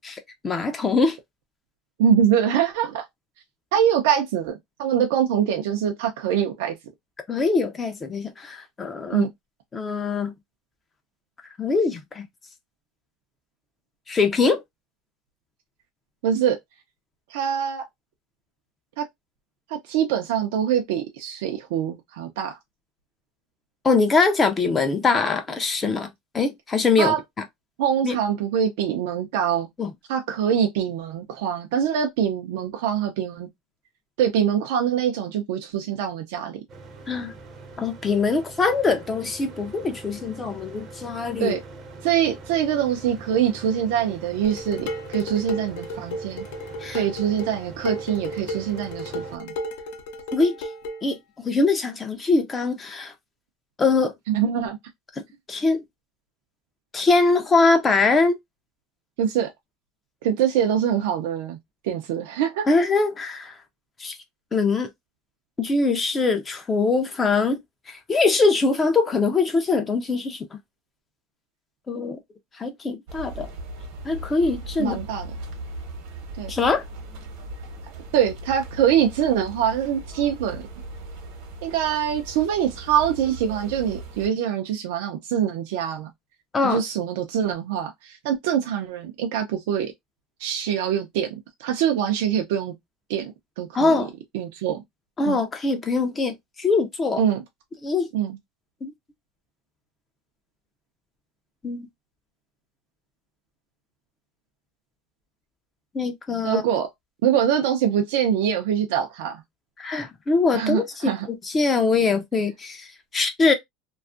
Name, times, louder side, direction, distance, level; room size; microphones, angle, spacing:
voice 1, 0.0-1.2 7.3-9.3 9.7-10.3 11.6-12.2 14.1-14.6 23.8-26.1 26.3-27.1 28.0-28.1 29.8-29.9 37.1-37.3 37.8-41.6 46.8-47.0 50.3-50.7 51.0-53.1 53.8-54.1 55.5-55.8 56.9-58.4 62.7-63.6 64.0-64.2 64.5-64.9 65.6-67.6 67.9-70.5 71.9-72.2 72.6-73.5 74.0-75.0 76.5-76.8 86.5-86.8 93.7-94.1 95.2-97.2 97.8-98.1 98.8-98.9 101.6-101.9 105.9-106.6 109.8-111.1 111.4-112.9 113.1-113.5, left 4 dB, 15° left, 0.3 m, -22 dB
voice 2, 2.0-3.0 3.7-4.5 4.8-6.8 9.1-9.3 16.2-16.6 17.3-17.8 19.0-19.1 19.7-22.6 27.0-27.2 27.8-29.7 30.1-33.5 34.2-36.6 41.4-41.6 42.0-46.4 46.9-49.5 54.3-54.8 59.2-59.5 60.2-61.6 61.8-62.7 74.8-75.3 76.4-76.5 78.1-80.6 81.6-86.1 86.6-89.9 90.4-91.3 91.6-92.7 93.1-94.0 94.3-94.8 95.2-95.4 97.2-97.4 98.1-98.4 106.4-106.9 107.2-109.4 110.5-111.3, right 9 dB, 85° right, 0.5 m, -24 dB
Mechanical fan, 36.7-49.4, right 3 dB, 30° right, 0.5 m, -43 dB
Dishes pots and pans, 44.4-51.1, left 1 dB, 90° left, 0.5 m, -33 dB
sound 1, 73.1-84.3, right 1 dB, 65° right, 0.9 m, -38 dB
2.5 x 2.3 x 2.4 m
cardioid pair, 165°, 0 cm